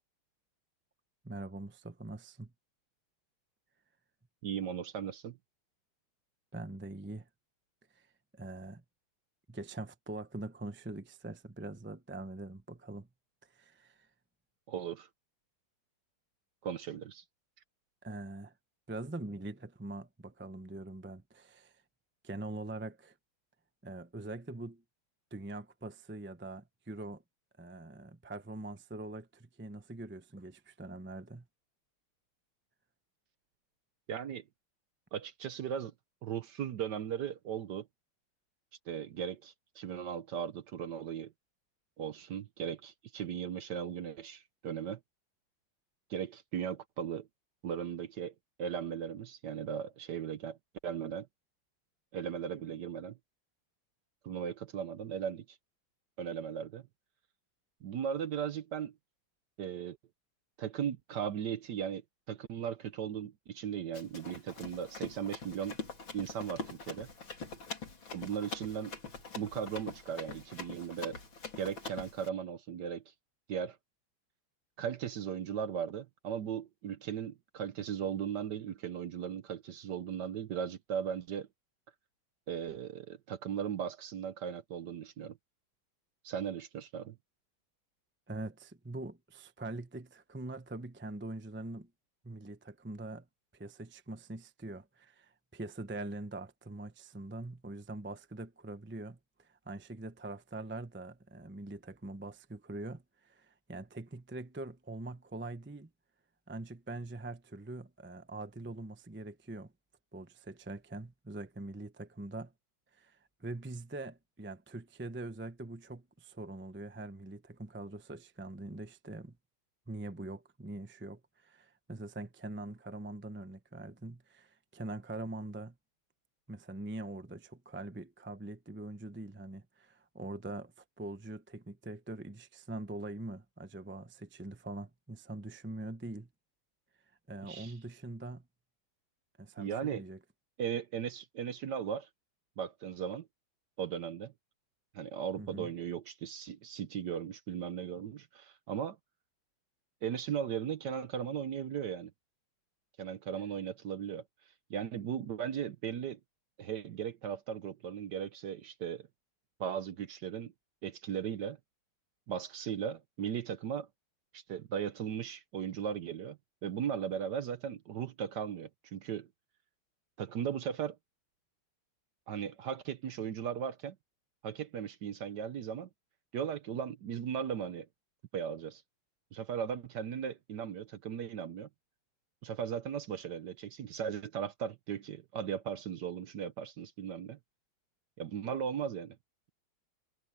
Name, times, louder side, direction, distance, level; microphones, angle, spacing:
voice 1, 1.2-2.5 6.5-7.3 7.9-8.1 8.3-8.8 9.5-13.1 13.5-14.1 18.0-18.5 18.9-21.8 22.2-23.1 23.8-24.8 25.3-27.2 27.6-31.5 88.3-91.9 92.2-93.3 93.5-105.9 106.5-109.7 110.1-112.5 112.9-119.4 119.9-125.7 126.5-136.3 137.3-138.4 139.4-140.2 145.4-145.7, right 2 dB, 10° right, 0.5 m, -43 dB
voice 2, 4.4-5.4 14.7-15.1 16.6-17.2 34.1-34.4 35.1-35.9 36.2-37.9 38.9-41.3 42.0-45.0 46.1-47.3 47.6-48.3 48.6-50.6 50.8-51.3 52.1-53.2 54.2-55.4 56.2-56.8 57.8-58.9 59.6-60.0 60.6-62.0 62.3-65.8 66.1-67.1 68.1-68.9 69.4-71.2 71.6-73.0 73.5-73.8 74.8-81.5 82.5-85.4 86.2-87.2 137.5-137.7 139.6-140.0 140.6-142.1 142.6-143.3 143.8-144.3 144.9-149.0 150.0-152.1 153.0-154.2 154.7-156.2 156.6-159.1 159.6-160.5 160.8-161.6 162.3-163.9 164.3-169.3 170.2-171.0 172.3-174.0 174.4-175.9 176.3-177.9 178.3-178.8 179.3-181.7 182.4-187.4 188.2-189.2, right 8 dB, 65° right, 1.3 m, -37 dB
Run, 63.9-72.3, left 4 dB, 70° left, 4.5 m, -44 dB
omnidirectional pair, 2.3 m